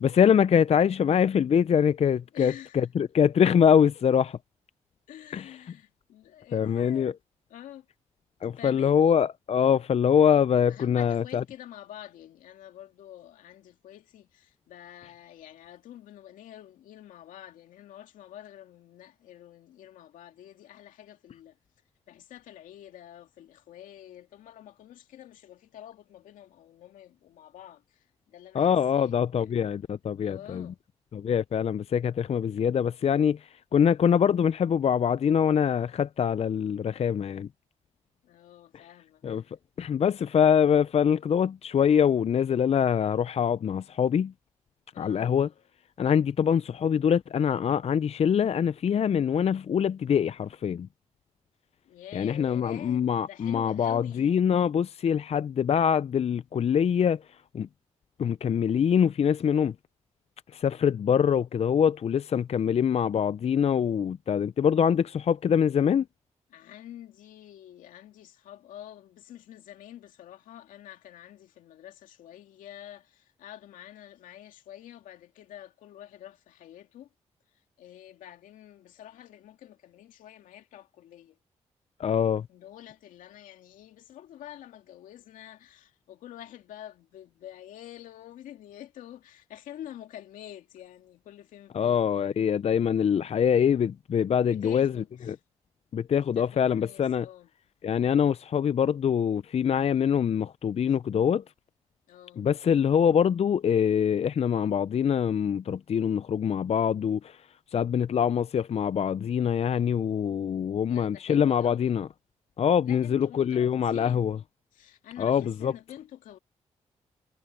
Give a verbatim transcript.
بس هي لما كانت عايشة معايا في البيت يعني كانت كانت كانت كانت رخمة أوي الصراحة. فاهماني؟ اه. فاللي تمام. هو اه فاللي هو ب- احنا كنا اخوات ساعات. كده مع بعض، يعني انا برضو عندي اخواتي ب... يعني على طول بنبقى نقر ونقيل مع بعض، يعني احنا ما بنقعدش مع بعض غير بننقر ونقير مع بعض. هي دي احلى حاجه في ال... بحسها في العيله وفي الاخوات. هما لو ما كانوش كده مش هيبقى في ترابط ما بينهم او ان هما يبقوا مع بعض. ده اللي انا اه اه حاساه. ده طبيعي، ده طبيعي اه. طيب. طبيعي فعلا، بس هي كانت رخمة بزيادة، بس يعني كنا كنا برضو بنحب مع بعضينا، وانا خدت على الرخامة يعني. اه فاهمه. ف... بس ف... فالقدوات شوية ونازل، انا هروح اقعد مع اصحابي على اه. القهوة. انا عندي طبعا صحابي دولت، انا ع- عندي شلة انا فيها من وانا في اولى ابتدائي حرفيا. يعني احنا مع ياه، مع, ده حلو مع قوي. بعضينا بصي لحد بعد الكلية، وم- ومكملين، وفي ناس منهم سافرت بره وكده هوت، ولسه مكملين مع بعضينا وبتاع ده. انت برضو عندك صحاب كده من زمان؟ عندي عندي صحاب، اه بس مش من زمان بصراحة. انا كان عندي في المدرسة شوية، قعدوا معانا معايا شوية وبعد كده كل واحد راح في حياته. إيه بعدين بصراحة اللي ممكن مكملين شوية معايا بتوع الكلية، اه دولت اللي انا يعني ايه. بس برضو بقى لما اتجوزنا وكل واحد بقى ب- بعياله وبدنيته، اخرنا مكالمات يعني كل فين فين اه يعني. هي دايما الحياة ايه بت... بعد الجواز بتاخد بت... بتاخد اه بتاخد فعلا. بس الناس. انا اه. يعني انا واصحابي برضو في معايا منهم مخطوبين وكدهوت. اه. بس اللي هو برضو إيه، احنا مع بعضينا مترابطين وبنخرج مع بعض، و- وساعات بنطلعوا مصيف مع بعضينا يعني، لا وهم ده شلة حلو مع قوي. بعضينا. اه لا بننزلوا انتوا كل يوم على مترابطين. قهوة. انا اه بحس ان بالظبط. بنتوا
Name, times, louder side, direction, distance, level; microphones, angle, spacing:
voice 1, 0.0-4.4 5.3-5.6 6.5-7.1 8.4-11.4 28.5-30.7 31.1-37.5 38.7-38.8 39.2-39.4 39.8-44.3 45.0-45.5 46.0-50.9 52.1-57.7 58.2-59.8 60.5-66.1 82.0-82.5 91.7-95.4 95.9-97.3 97.8-101.4 102.4-112.1 112.6-114.4 115.2-115.7, left 8 dB, 50° left, 0.5 m, -24 dB
voice 2, 2.3-2.8 5.1-7.1 7.5-7.9 8.4-8.9 10.7-21.6 22.1-28.7 28.9-29.5 30.2-30.8 38.2-39.4 44.9-45.4 51.9-54.4 66.5-77.1 77.8-81.4 82.5-92.4 94.4-95.3 96.2-97.5 102.1-102.5 110.9-112.0 112.8-114.4 114.7-116.4, left 12 dB, 85° left, 2.4 m, -47 dB
supercardioid pair, 50°, 13 cm